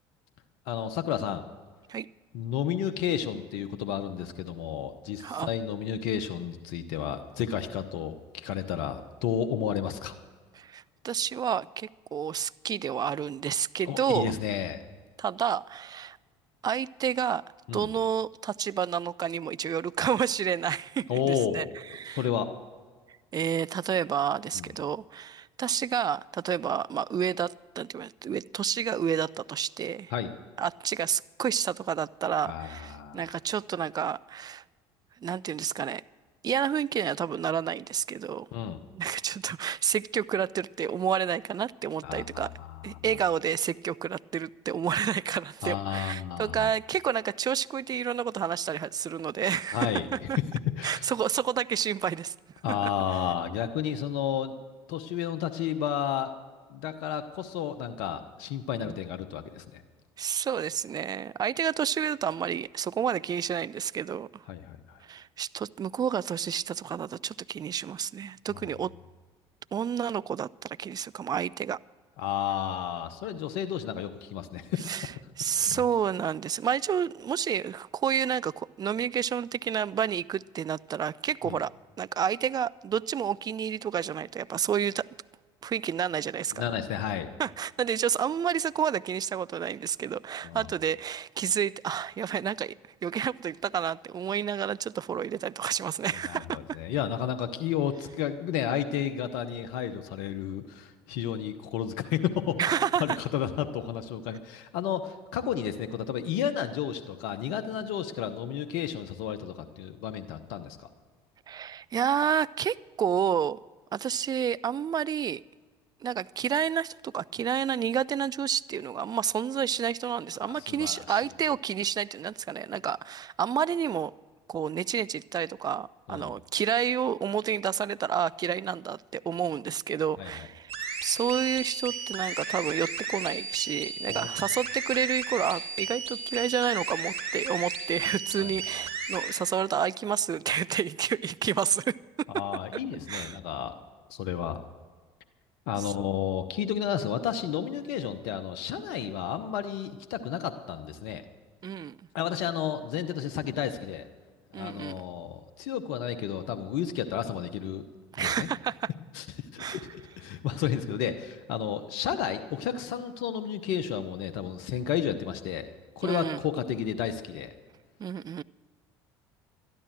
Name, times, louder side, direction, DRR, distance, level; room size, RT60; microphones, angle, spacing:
voice 1, 0.7-1.4 2.3-10.1 13.8-14.8 17.7-17.9 21.1-21.7 22.1-22.5 24.5-24.7 30.1-30.3 32.5-33.2 38.5-38.8 42.0-42.7 43.0-43.1 45.6-46.7 49.7-50.1 50.4-50.5 50.8-51.1 52.6-54.5 54.9-56.3 56.7-59.8 64.5-65.0 72.2-74.9 75.5-75.8 81.4-81.5 86.5-87.3 90.4-90.7 96.3-102.7 103.0-110.9 120.7-121.2 126.1-126.3 130.2-130.3 134.1-134.3 138.4-138.5 142.4-143.7 144.1-144.6 145.7-151.2 152.1-154.1 154.5-157.9 158.2-158.5 159.1-165.7 166.0-167.5, left 9 dB, 70° left, 8 dB, 0.9 m, -32 dB
voice 2, 10.6-14.3 15.2-16.2 16.6-17.4 17.7-21.6 21.9-22.3 23.3-30.1 30.6-34.6 35.2-36.0 36.4-38.5 38.9-42.5 42.8-50.4 50.8-52.3 52.8-52.9 58.8-58.9 60.2-64.4 65.0-68.9 69.7-71.8 74.8-75.1 75.4-81.7 82.0-85.1 85.6-86.6 87.4-92.7 93.0-96.6 102.6-103.2 111.5-113.6 113.9-115.4 116.0-124.1 124.5-130.7 131.0-142.0 142.3-142.4 142.7-142.8 143.1-143.4 145.8-146.1 151.6-152.0 154.5-155.0 158.1-158.9 159.6-159.8 166.0-166.4 168.0-168.4, right 8 dB, 30° right, 20 dB, 0.3 m, -30 dB
sound 1, 130.7-139.3, right 6 dB, 45° right, 2.6 m, -34 dB
12.5 x 11.0 x 7.5 m, 1.5 s
hypercardioid pair, 65°, 13 cm